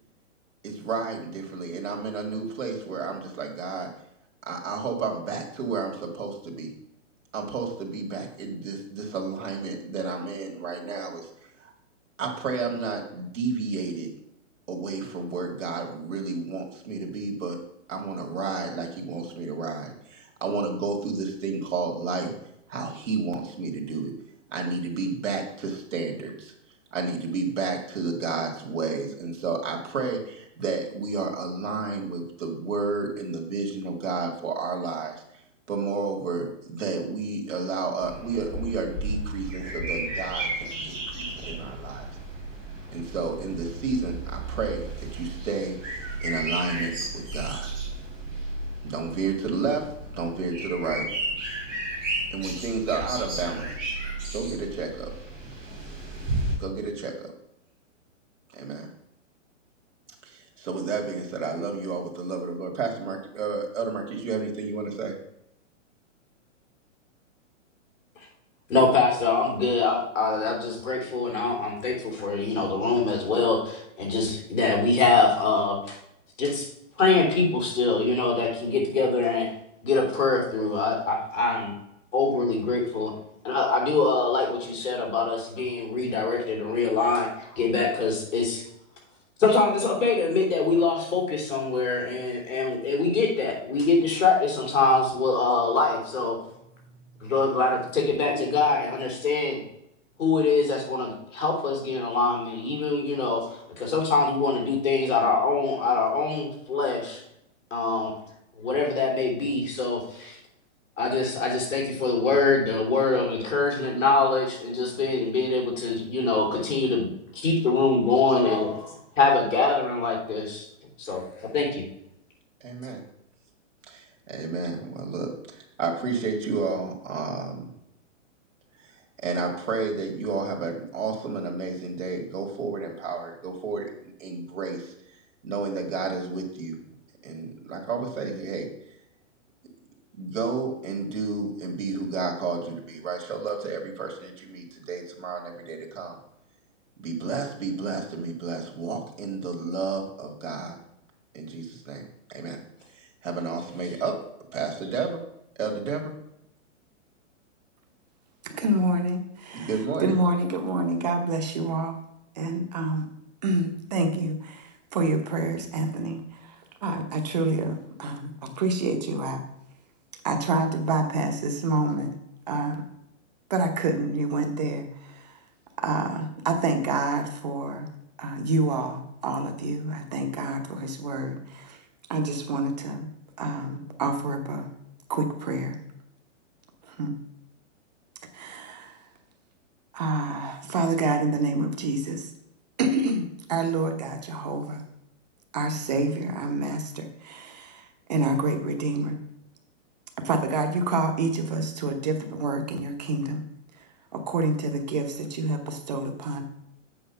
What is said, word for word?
it's riding differently, and I'm in a new place where I'm just like, God, I, I hope I'm back to where I'm supposed to be. I'm supposed to be back in this, this alignment that I'm in right now. Is I pray I'm not deviated away from where God really wants me to be, but I want to ride like he wants me to ride. I want to go through this thing called life how he wants me to do it. I need to be back to standards. I need to be back to the God's ways. And so I pray that we are aligned with the word and the vision of God for our lives. But moreover, that we allow, uh, we, are, we are decreasing so that God can increase in our lives. And so in this season, I pray that you stay in alignment with God. Don't veer to the left, don't veer to the right. And when things are out of balance, go get a checkup. Go get a checkup. Amen. So with that being said, I love you all with the love of the Lord. Pastor Mark, uh, Elder Marquise, you have anything you want to say? No, Pastor, I'm good. I, I, I'm just grateful, and I'm, I'm thankful for, you know, the room as well, and just that we have uh, just praying people still, you know, that can get together and get a prayer through. I, I, I'm overly grateful, and I, I do uh, like what you said about us being redirected and realigned, get back, because it's sometimes it's okay to admit that we lost focus somewhere, and, and, and we get that. We get distracted sometimes with uh, life, so we're glad to take it back to God and understand who it is that's going to help us get in alignment. Even, you know, because sometimes we want to do things out of our own, out of our own flesh, um, whatever that may be. So I just, I just thank you for the word, the word of encouragement, knowledge, and just being, being able to, you know, continue to keep the room going and have a gathering like this. So I thank you. Amen. Amen. Well, look, I appreciate you all, um, and I pray that you all have an awesome and amazing day. Go forward empowered. Go forward in grace, knowing that God is with you. And like I always say, hey, go and do and be who God called you to be, right? Show love to every person that you meet today, tomorrow, and every day to come. Be blessed, be blessed, and be blessed. Walk in the love of God. In Jesus' name, amen. Have an awesome day. Oh, Pastor Deborah. Elder Deborah. Good morning. Good morning. Good morning. Good morning. God bless you all. And um, thank you for your prayers, Anthony. I, I truly uh, appreciate you. I, I tried to bypass this moment, uh, but I couldn't. You went there. Uh, I thank God for uh, you all, all of you. I thank God for his word. I just wanted to um, offer up a quick prayer. Hmm. Uh, Father God, in the name of Jesus, our Lord God Jehovah, our Savior, our Master, and our great Redeemer. Father God, you call each of us to a different work in your kingdom, according to the gifts that you have bestowed upon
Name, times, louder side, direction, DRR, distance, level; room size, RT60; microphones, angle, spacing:
voice 1, 0.6-3.9 4.4-6.7 7.3-11.3 11.6-11.7 12.2-14.1 14.7-17.6 17.9-22.3 22.7-24.1 24.5-26.5 26.9-35.2 35.7-42.1 42.9-47.7 48.8-51.1 52.3-53.8 54.3-55.1 56.6-57.3 58.5-58.9 60.2-65.2 122.6-123.0 123.9-127.7 128.8-134.9 135.4-136.8 137.2-138.7 140.1-146.2 147.0-150.8 151.3-152.6 152.9-154.2 154.5-155.2 155.6-156.1 159.5-160.1, right 4 dB, 70° right, 1 dB, 1.9 m, -31 dB
sound 1, 38.0-56.5, right 2 dB, 5° right, 0.6 m, -33 dB
voice 2, 68.7-76.0 76.4-76.7 77.0-79.5 79.8-81.7 82.1-83.1 83.4-88.6 89.4-96.4 97.2-99.6 100.2-107.2 107.7-108.1 108.6-110.4 111.0-120.7 121.0-121.8, left 4 dB, 75° left, -1 dB, 3.4 m, -24 dB
voice 3, 158.4-162.0 162.4-163.1 163.4-169.4 170.2-172.1 172.5-172.9 173.5-175.4 175.8-177.9 178.2-181.8 182.1-183.1 183.4-184.7 185.1-185.8 186.8-187.1 188.3-189.0 189.9-192.3 192.8-194.8 195.5-199.2 200.2-203.4 203.8-203.9 204.1-206.4, right 2 dB, 35° right, 5 dB, 1.0 m, -27 dB
7.9 x 4.9 x 5.5 m, 0.77 s
hypercardioid pair, 175°, 38 cm